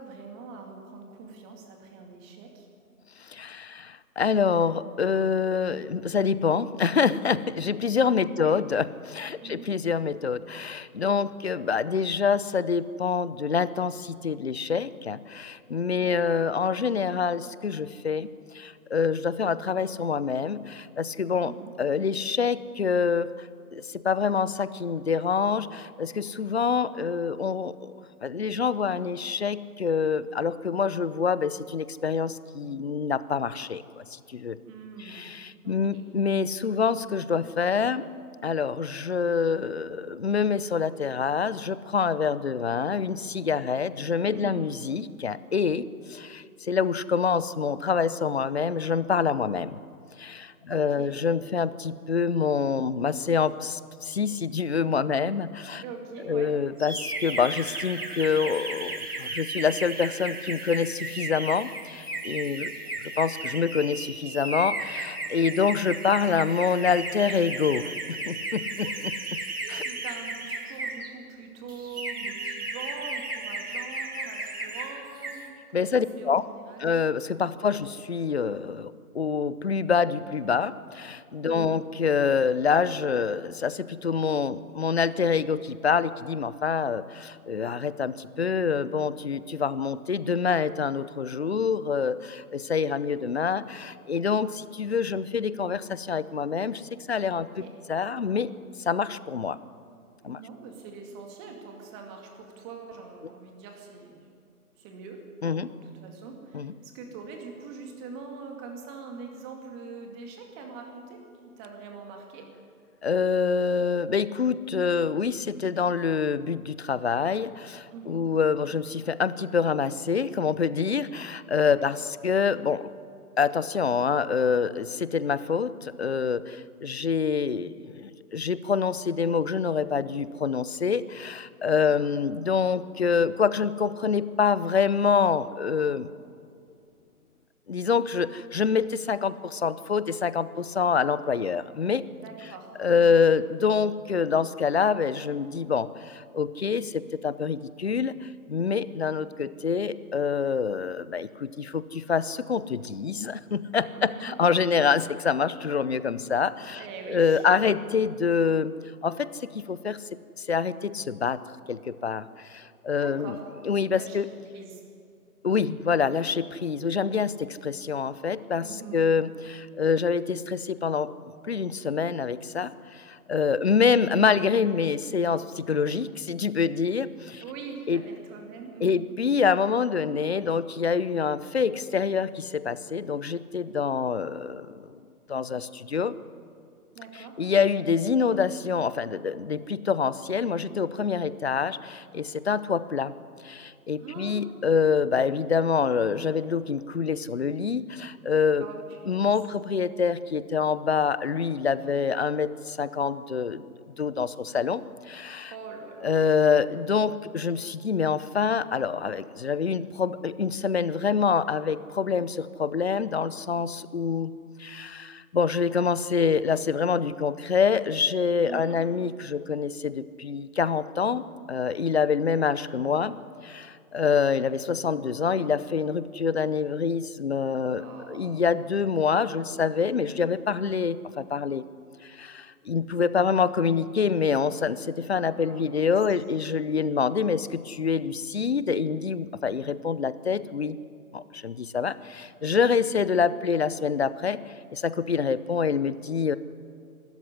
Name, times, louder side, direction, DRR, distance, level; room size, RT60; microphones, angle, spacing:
voice 1, 0.0-2.7 8.0-8.6 9.4-9.7 15.9-16.4 21.4-21.7 34.6-35.3 35.6-36.0 44.3-44.7 50.7-51.1 55.7-56.5 62.6-62.9 68.8-68.9 69.6-76.9 81.5-81.9 97.3-97.7 100.2-104.3 104.8-111.2 111.6-112.5 117.9-118.3 121.8-122.0 131.7-132.1 142.2-143.2 153.9-154.4 156.1-156.3 156.6-157.5 163.0-163.4 164.0-164.2 164.5-164.8 168.6-169.0 177.4-178.9 186.9-187.4 194.0-194.4 198.6-199.3 205.5-206.2 218.4-218.8 227.7-228.4 235.3-235.9, right 5 dB, 15° right, 2 dB, 2.5 m, -43 dB
voice 2, 3.2-21.5 21.8-27.9 28.2-34.6 35.0-38.1 38.4-49.8 50.2-55.8 56.3-62.7 63.2-69.1 69.7-69.8 75.7-76.4 76.8-97.5 97.9-98.5 98.9-99.6 100.2-100.4 105.4-105.7 106.5-106.7 113.0-122.9 123.4-136.1 137.7-142.0 142.8-158.7 159.0-160.0 160.4-161.4 161.7-163.4 163.6-164.3 165.4-171.1 171.5-177.4 177.9-178.0 178.8-184.8 185.3-186.1 187.1-193.1 193.4-198.7 199.1-203.6 204.0-205.5 206.0-223.1 223.4-231.6 232.0-240.8 241.1-246.4, left 6 dB, 45° left, 17 dB, 0.8 m, -26 dB
sound 1, 56.8-71.1 71.7-74.9 75.1-75.5, right 2 dB, 75° right, 5.4 m, -34 dB
25.5 x 13.5 x 9.7 m, 2.4 s
figure-of-eight pair, 145°, 46 cm